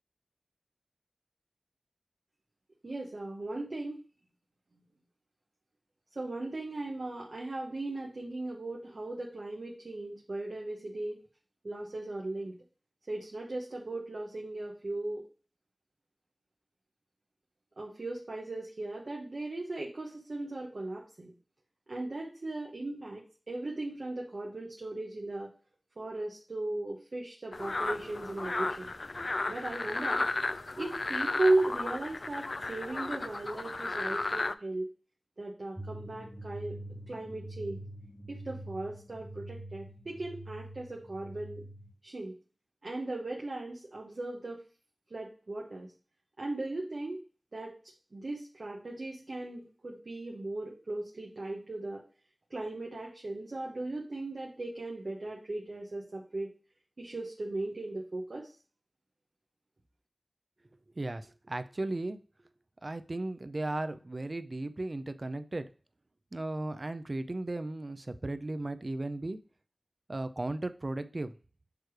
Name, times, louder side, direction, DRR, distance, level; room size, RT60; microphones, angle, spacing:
voice 1, 2.8-4.0 6.1-11.2 11.6-12.6 13.1-15.2 17.8-21.3 21.9-23.2 23.5-25.5 26.0-28.9 29.5-30.3 30.8-34.9 35.4-36.8 37.1-37.8 38.3-41.6 42.0-42.4 42.8-44.6 45.1-45.9 46.4-47.2 47.5-47.8 48.1-52.0 52.5-56.6 57.0-58.5, right 2 dB, 75° right, -1 dB, 0.9 m, -37 dB
sound 1, 27.5-34.5, left 2 dB, 65° left, 0.3 m, -34 dB
sound 2, 35.8-41.9, right 1 dB, ahead, 1.1 m, -45 dB
voice 2, 61.0-62.2 62.8-65.7 66.3-69.4 70.1-71.3, right 2 dB, 50° right, 10 dB, 0.4 m, -36 dB
6.7 x 3.2 x 4.6 m, 0.38 s
wide cardioid pair, 60°, 0 cm